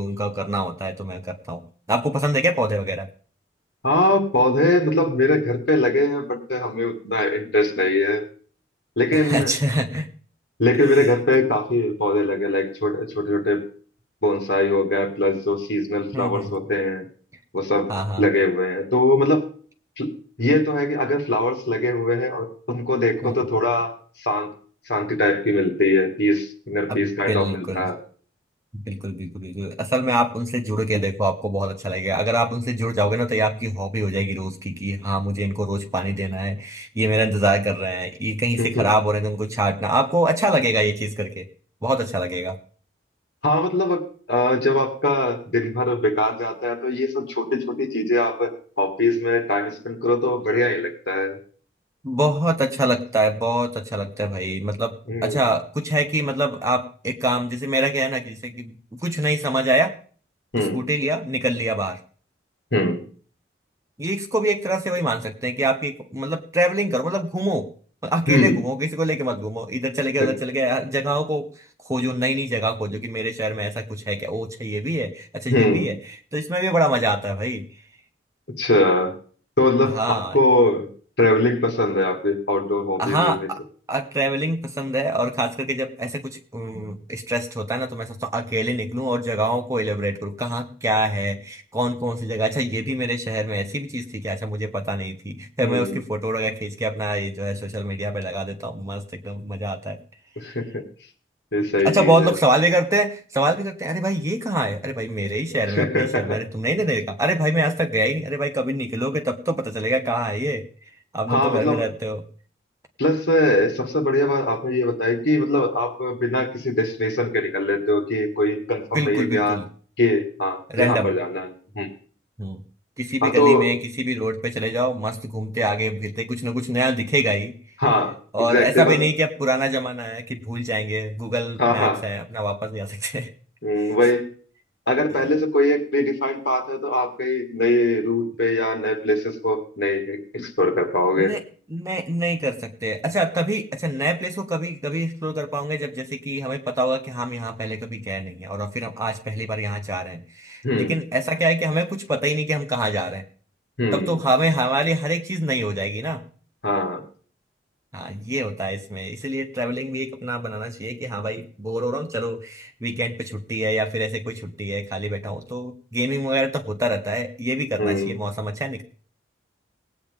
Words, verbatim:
उनका करना होता है तो मैं करता हूँ। आपको पसंद है क्या पौधे वगैरह? हाँ, पौधे मतलब मेरे घर पे लगे हैं, बट हमें उतना इंटरेस्ट नहीं है। लेकिन अच्छा। लेकिन मेरे घर पे काफी पौधे लगे, लाइक छोटे छोटे छोटे बोनसाई हो गया, प्लस जो सीजनल हम्म फ्लावर्स हम्म। होते हैं वो सब हाँ हाँ। लगे हुए हैं। तो मतलब ये तो है कि अगर फ्लावर्स लगे हुए हैं और तुमको देखो तो हम्म। थोड़ा शांत शांति टाइप की मिलती है, पीस, इनर अब पीस काइंड ऑफ बिल्कुल मिलता है। बिल्कुल बिल्कुल बिल्कुल, असल में आप उनसे जुड़ के देखो, आपको बहुत अच्छा लगेगा। अगर आप उनसे जुड़ जाओगे ना तो ये आपकी हॉबी हो जाएगी रोज की, कि हाँ मुझे इनको रोज पानी देना है, ये मेरा इंतजार कर रहे हैं, ये कहीं से खराब हो रहे हैं तो उनको छांटना, आपको अच्छा लगेगा ये चीज करके, बहुत अच्छा लगेगा। हाँ मतलब अ, जब आपका दिन भर बेकार जाता है तो ये सब छोटी छोटी चीजें आप हॉबीज में टाइम स्पेंड करो तो बढ़िया ही लगता है। बहुत अच्छा लगता है, बहुत अच्छा लगता है भाई। मतलब अच्छा, हम्म। कुछ है कि मतलब आप एक काम, जैसे मेरा क्या है ना कि जैसे कि कुछ नहीं समझ आया, हम्म। स्कूटी लिया निकल लिया बाहर। हम्म। ये इसको भी एक तरह से वही मान सकते हैं कि आप एक मतलब ट्रैवलिंग करो, मतलब घूमो, अकेले हम्म। घूमो, किसी को लेके मत घूमो, इधर चले गए उधर चले गए, हर जगहों को खोजो, नई नई जगह खोजो कि मेरे शहर में ऐसा कुछ है क्या, ओ अच्छा ये भी है, अच्छा ये भी है। हम्म। तो इसमें भी बड़ा मजा आता है भाई। अच्छा, तो मतलब आपको हाँ ट्रेवलिंग पसंद है, आपके आउटडोर हॉबीज में से? हाँ, ट्रैवलिंग पसंद है, और खास करके जब ऐसे कुछ स्ट्रेस्ड होता है ना तो मैं सोचता हूँ अकेले निकलूं और जगहों को एलिब्रेट करूँ, कहाँ क्या है, कौन कौन सी जगह, अच्छा ये भी मेरे शहर में ऐसी भी चीज थी क्या, अच्छा मुझे पता नहीं थी, फिर मैं उसकी हम्म। फोटो वगैरह खींच के अपना ये जो है सोशल मीडिया पे लगा देता हूँ, मस्त एकदम मजा आता है। ये सही अच्छा, चीज बहुत है। लोग सवाल भी करते हैं, सवाल भी करते हैं, अरे भाई ये कहाँ है, अरे भाई मेरे ही शहर में, अपने ही शहर में, अरे तुमने नहीं देखा, अरे भाई मैं आज तक गया ही नहीं, अरे भाई कभी निकलोगे तब तो पता चलेगा कहाँ है ये, आप लोग हाँ तो घर में मतलब रहते हो। प्लस सबसे बढ़िया बात आपने ये बताया कि मतलब आप बिना किसी डेस्टिनेशन के निकल लेते हो कि कोई कंफर्म नहीं है बिल्कुल कि हाँ, बिल्कुल, कि हाँ यहाँ रैंडम। पर जाना है। हम्म। हम्म। किसी भी हाँ तो गली में किसी भी रोड पे चले जाओ, मस्त घूमते आगे फिरते, कुछ ना कुछ नया दिखेगा ही। हाँ और एग्जैक्टली ऐसा भी नहीं कि अब पुराना जमाना है कि भूल जाएंगे, गूगल हाँ हाँ। मैप्स है अपना, वापस नहीं आ सकते। हम्म, वही, अगर पहले से कोई एक प्रीडिफाइंड पाथ है तो आप कहीं नए रूट पे या नए प्लेसेस को नहीं एक्सप्लोर कर पाओगे। नहीं नहीं नहीं कर सकते। अच्छा तभी, अच्छा नए प्लेस को कभी कभी एक्सप्लोर कर पाओगे जब जैसे कि हमें पता होगा कि हम यहाँ पहले कभी गए नहीं है और फिर हम आज पहली बार यहाँ जा रहे हैं। हम्म। लेकिन ऐसा क्या है कि हमें कुछ पता ही नहीं कि हम कहाँ जा रहे हैं, तब तो हम्म। हमें हमारी हर एक चीज नई हो जाएगी ना। हाँ। हाँ ये होता है इसमें, इसीलिए ट्रैवलिंग भी एक अपना बनाना चाहिए कि हाँ भाई बोर हो रहा हूँ, चलो वीकेंड पे छुट्टी है या फिर ऐसे कोई छुट्टी है खाली बैठा हूँ तो गेमिंग वगैरह तो होता रहता है, ये भी करना चाहिए, हम्म। मौसम अच्छा है।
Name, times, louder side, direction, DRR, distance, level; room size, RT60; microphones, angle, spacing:
voice 1, 0.0-1.6 1.9-3.1 9.1-10.1 10.9-11.0 16.1-16.5 17.9-18.3 23.2-23.4 26.9-27.9 28.7-41.5 41.8-42.6 52.0-54.9 55.2-58.8 59.0-60.0 60.6-62.0 64.0-67.7 68.0-71.5 71.9-76.0 76.3-77.7 79.9-80.4 83.0-83.6 83.9-100.0 101.8-110.6 111.1-112.2 118.9-119.6 120.7-121.1 122.4-122.6 123.0-127.5 128.3-133.3 133.8-134.1 141.2-141.4 141.7-153.2 153.9-156.2 157.9-168.8, right 1 dB, 15° right, 7 dB, 0.8 m, -24 dB
voice 2, 3.8-8.2 9.0-9.5 10.6-13.7 14.2-17.1 17.5-19.5 20.0-24.5 24.9-28.0 38.6-38.9 43.4-44.0 44.3-51.4 55.1-55.4 60.5-60.9 62.7-63.0 68.3-68.6 70.2-70.3 75.5-75.9 78.6-79.1 79.6-80.9 81.2-83.5 95.6-96.0 100.4-100.9 101.5-102.3 105.8-106.4 111.3-111.9 113.0-119.6 120.0-121.5 121.7-121.9 123.2-123.7 127.8-129.0 131.6-132.0 133.6-134.3 134.9-141.4 150.6-151.0 153.8-154.2 156.6-157.0 167.8-168.1, left 1 dB, 65° left, 5 dB, 2.0 m, -21 dB
18.5 x 8.8 x 3.6 m, 0.44 s
head